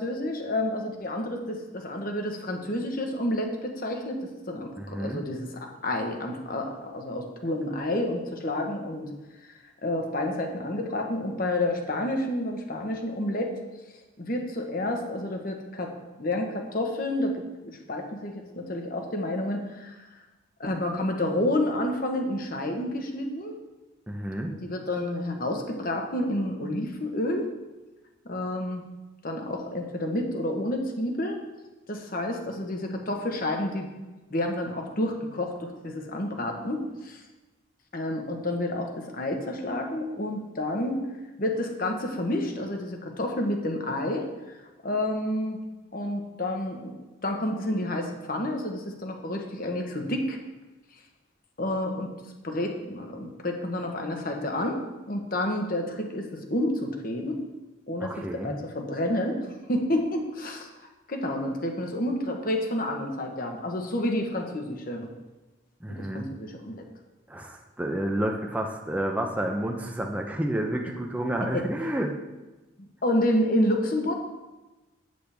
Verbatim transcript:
Französisch, ähm, also die andere, das, das andere wird als französisches Omelett bezeichnet. Das ist dann einfach, mhm. also dieses Ei, also aus purem Ei und zerschlagen und äh, auf beiden Seiten angebraten. Und bei der spanischen, beim spanischen Omelett wird zuerst, also da wird, werden Kartoffeln, da spalten sich jetzt natürlich auch die Meinungen, äh, man kann mit der rohen anfangen, in Scheiben geschnitten. Mhm. Die wird dann herausgebraten in Olivenöl. Ähm, dann auch entweder mit oder ohne Zwiebel. Das heißt, also diese Kartoffelscheiben, die werden dann auch durchgekocht durch dieses Anbraten. Ähm, und dann wird auch das Ei zerschlagen und dann wird das Ganze vermischt, also diese Kartoffel mit dem Ei. Ähm, und dann, dann kommt es in die heiße Pfanne, also das ist dann auch richtig eigentlich so dick. Äh, und das brät, brät man dann auf einer Seite an und dann der Trick ist, es umzudrehen, ohne okay. sich dabei zu verbrennen. Genau, dann dreht man es um und dreht es von der anderen Seite an. Also so wie die französische, mhm. das französische Omelett. Das äh, läuft mir fast äh, Wasser im Mund zusammen, da kriege ich wirklich gut Hunger. Und in, in Luxemburg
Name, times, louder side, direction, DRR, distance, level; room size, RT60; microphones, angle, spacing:
voice 1, 0.0-5.5 5.8-9.1 9.8-13.5 14.2-15.9 16.2-20.0 20.6-23.6 24.5-27.5 28.2-28.8 29.2-31.4 31.9-33.9 34.3-37.2 37.9-41.0 41.4-44.6 44.8-45.6 45.9-46.9 47.2-50.4 51.6-52.1 52.4-54.8 55.1-57.4 57.9-60.7 61.1-65.1 65.9-66.9 71.4-71.6 72.8-74.1, left 1 dB, 45° left, 3 dB, 1.1 m, -29 dB
voice 2, 4.8-5.2 24.1-24.6 58.0-58.5 65.8-66.3 67.3-72.1, right 1 dB, 10° right, 1 dB, 0.6 m, -30 dB
8.5 x 7.9 x 3.4 m, 1.1 s
head